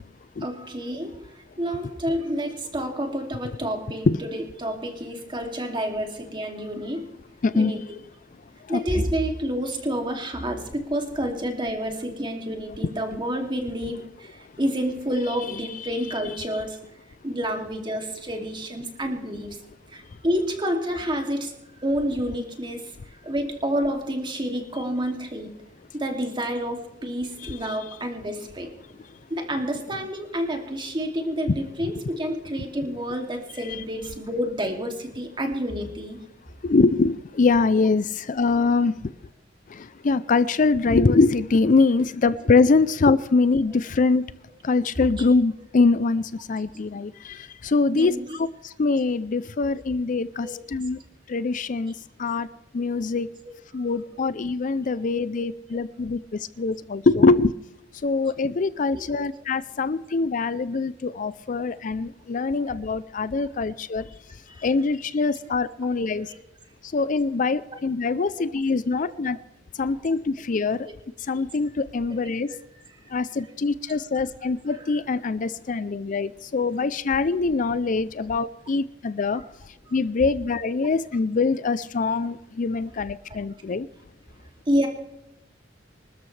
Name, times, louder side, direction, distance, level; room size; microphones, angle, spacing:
voice 1, 0.4-7.1 7.5-7.8 8.7-16.8 17.2-19.6 19.9-22.8 23.2-25.6 25.9-28.8 29.3-36.2 41.9-42.0 44.9-45.3 47.9-48.3 50.4-50.6 58.9-59.2 64.5-65.0 66.1-66.4 67.7-67.8 70.8-70.9 72.5-73.4 74.7-75.0 76.6-76.7 79.3-79.5 84.7-84.9, equal, 25° right, 2.6 m, -29 dB
voice 2, 8.7-9.0 27.4-27.8 31.5-31.6 33.7-33.8 36.6-38.9 39.7-44.2 44.6-51.0 51.3-51.9 52.2-52.5 52.7-53.3 53.7-57.5 58.0-64.1 64.6-66.3 66.8-69.4 69.8-70.9 71.3-72.5 73.1-79.4 79.9-83.9, left 4 dB, 45° left, 0.5 m, -23 dB
26.0 x 13.0 x 3.3 m
head